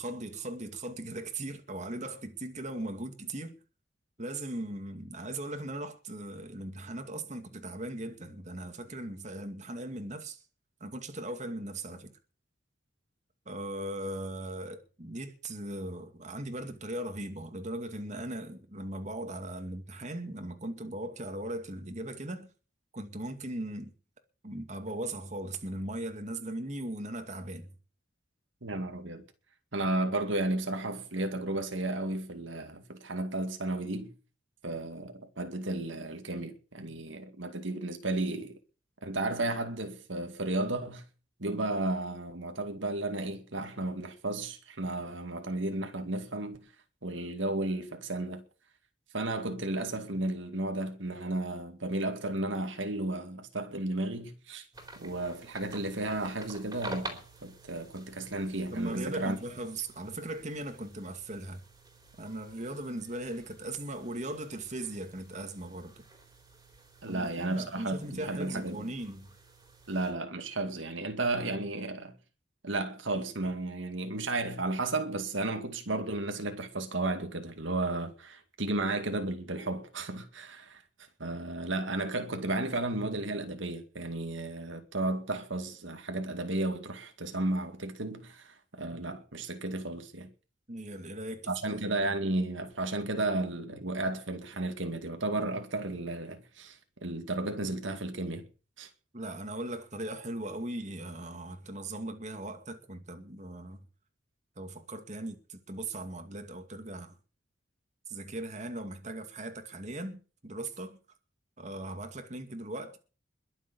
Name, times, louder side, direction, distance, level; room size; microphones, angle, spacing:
voice 1, 0.0-3.5 4.2-10.4 10.8-12.1 13.5-22.5 22.9-23.9 24.4-27.7 58.7-61.6 62.2-65.9 67.0-69.3 90.7-92.1 99.1-103.8 104.6-107.1 108.1-111.0 111.6-113.0, right 1 dB, 40° right, 2.4 m, -39 dB
voice 2, 28.6-29.2 29.7-34.1 34.6-38.6 39.0-41.0 41.4-46.7 47.0-48.4 49.1-54.7 55.0-59.4 67.0-68.9 69.9-72.1 72.6-80.8 81.2-90.3 91.5-98.5 98.8-98.9, right 2 dB, 80° right, 2.2 m, -33 dB
sound 1, 54.7-70.1, right 2 dB, 20° right, 3.9 m, -49 dB
22.0 x 7.4 x 7.0 m
head